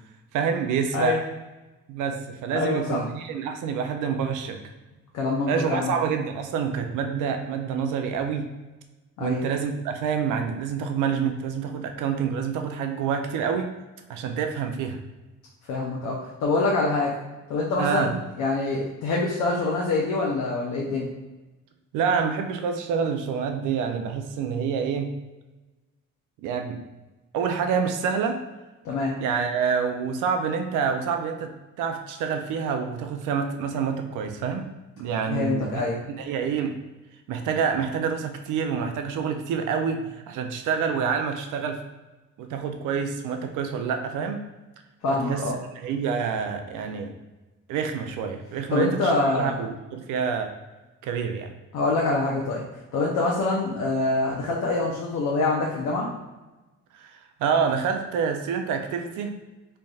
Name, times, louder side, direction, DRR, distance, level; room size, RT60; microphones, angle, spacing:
voice 1, 0.3-1.2 1.9-4.6 5.5-8.5 9.2-13.7 14.1-15.0 17.8-18.1 21.9-25.1 26.4-26.8 27.3-28.4 29.2-31.5 31.8-34.7 35.0-35.8 36.2-36.8 37.3-41.8 42.4-44.4 45.3-45.4 45.8-47.1 47.7-50.5 51.0-51.5 57.0-57.1 57.4-59.3, right 6 dB, 90° right, 5 dB, 0.5 m, -27 dB
voice 2, 2.5-3.0 5.1-5.9 9.2-9.4 15.7-17.2 17.5-21.1 28.8-29.1 35.3-36.0 45.0-45.6 48.7-49.6 51.7-52.6 52.9-56.1, left 3 dB, 85° left, -2 dB, 0.6 m, -25 dB
4.0 x 3.3 x 2.3 m, 1.1 s
cardioid pair, 90°, 30 cm